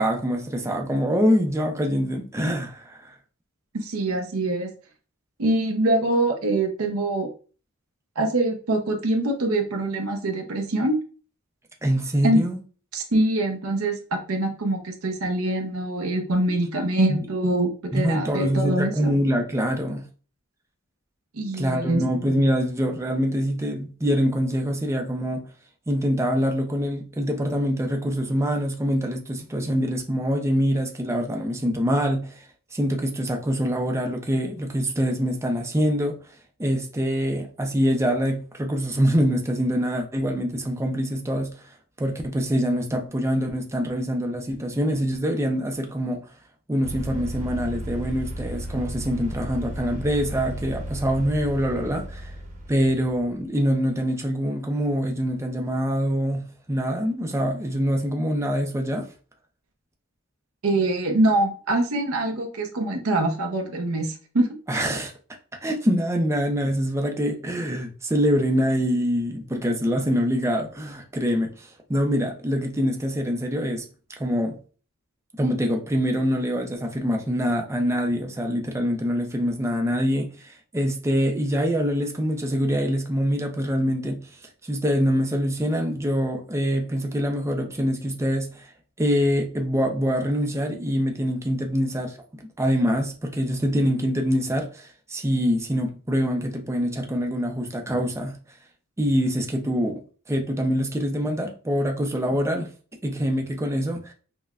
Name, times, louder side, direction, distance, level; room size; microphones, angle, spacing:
voice 1, 0.0-3.1 11.8-12.6 17.1-17.2 17.9-20.0 21.6-25.4 25.9-32.4 32.7-36.2 36.6-41.6 42.0-46.3 46.7-52.3 52.7-59.1 64.7-65.1 65.6-73.9 74.2-74.6 75.4-84.2 84.6-88.7 89.0-98.4 99.0-100.0 100.3-102.7 103.0-104.1, equal, 15° right, 0.5 m, -25 dB
voice 2, 3.7-4.7 5.4-7.3 8.2-11.0 12.2-12.4 12.9-19.1 21.3-22.0 60.6-64.5, right 2 dB, 90° right, 0.7 m, -24 dB
Old Metal Table Fan, 46.8-53.4, right 1 dB, 35° right, 0.9 m, -34 dB
5.3 x 2.2 x 2.4 m
head